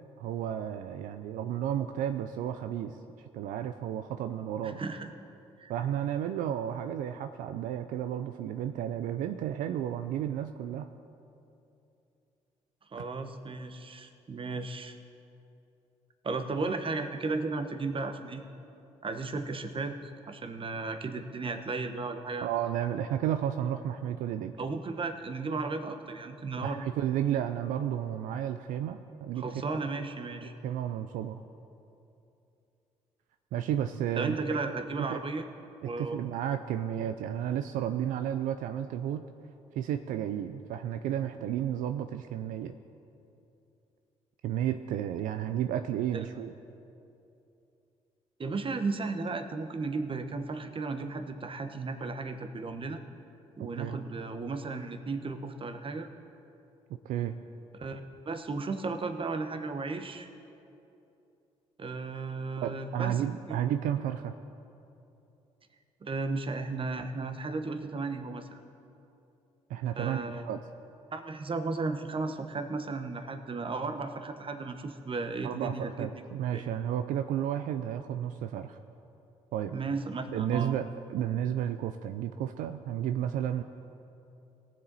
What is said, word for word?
هو يعني رغم ان هو مجتهد بس هو خبيث عشان تبقى عارف، هو خطب من وراه. فاحنا هنعمل له حاجه زي حفله على الضيق كده برضه في الايفنت، يعني هيبقى ايفنت حلو وهنجيب الناس كلها. خلاص ماشي ماشي. خلاص طب اقول لك حاجه، احنا كده كده محتاجين بقى عشان ايه، عايزين شويه كشافات عشان آه، اكيد الدنيا هتليل بقى ولا حاجه. اه نعمل احنا كده خلاص، هنروح محمية وادي دجله. او ممكن بقى نجيب عربيات اكتر، يعني ممكن نقعد. محمية وادي دجله انا برضه معايا الخيمه، هنجيب خيمه. خلصانه ماشي نجيب ماشي. خيمه وننصبها. ماشي بس طب انت كده هتجيب اتفق العربيه و... اتفق معاك كميات، يعني انا لسه ردين عليا دلوقتي، عملت فوت في ستة جايين، فاحنا كده محتاجين نظبط الكمية. كمية آه، يعني هنجيب اكل ايه نشوي. يا باشا دي سهله بقى، انت ممكن نجيب كام فرخه كده ونديهم حد بتاع حاتي هناك ولا حاجه يتبلهم لنا، اوكي. وناخد ومثلا اتنين كيلو كفته ولا حاجه. اوكي. أه بس وشويه سلطات بقى ولا حاجه وعيش. طيب أه انا بس هجيب ممكن. هجيب كام فرخة. أه مش ه- احنا احنا لحد دلوقتي قلت تمانية اهو مثلا. احنا تمانية دلوقتي. اعمل حساب مثلا في خمس فرخات مثلا لحد ما، او اربع فرخات لحد ما نشوف بقى ايه اربع الدنيا فرخات هتجيب منين ماشي، تاني. يعني هو كده كل واحد هياخد نص فرخة. طيب ماشي مثلا اه. بالنسبة بالنسبة للكفتة، نجيب كفتة هنجيب مثلا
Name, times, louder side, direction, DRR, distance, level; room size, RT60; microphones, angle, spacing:
voice 1, 0.2-4.8 5.7-10.9 22.4-24.5 26.6-29.8 30.3-31.4 33.5-34.6 35.1-35.2 35.8-39.3 39.7-42.7 44.4-46.5 53.6-54.0 57.0-57.3 62.6-64.3 69.7-70.6 75.4-78.8 79.5-79.8 80.3-83.6, right 10 dB, 80° right, 8 dB, 0.4 m, -32 dB
voice 2, 4.6-5.1 5.6-5.7 12.9-15.0 16.2-18.4 19.0-20.0 20.3-22.5 24.6-26.8 29.4-30.5 34.2-35.4 35.9-36.2 46.1-46.2 48.4-53.0 53.6-56.1 57.7-58.0 58.3-60.3 61.8-63.2 63.5-63.6 66.0-68.6 70.0-70.4 71.1-76.1 76.5-76.7 79.7-80.8, right 3 dB, 40° right, 8 dB, 1.1 m, -34 dB
18.0 x 7.4 x 4.1 m, 2.8 s
supercardioid pair, 55°, 13 cm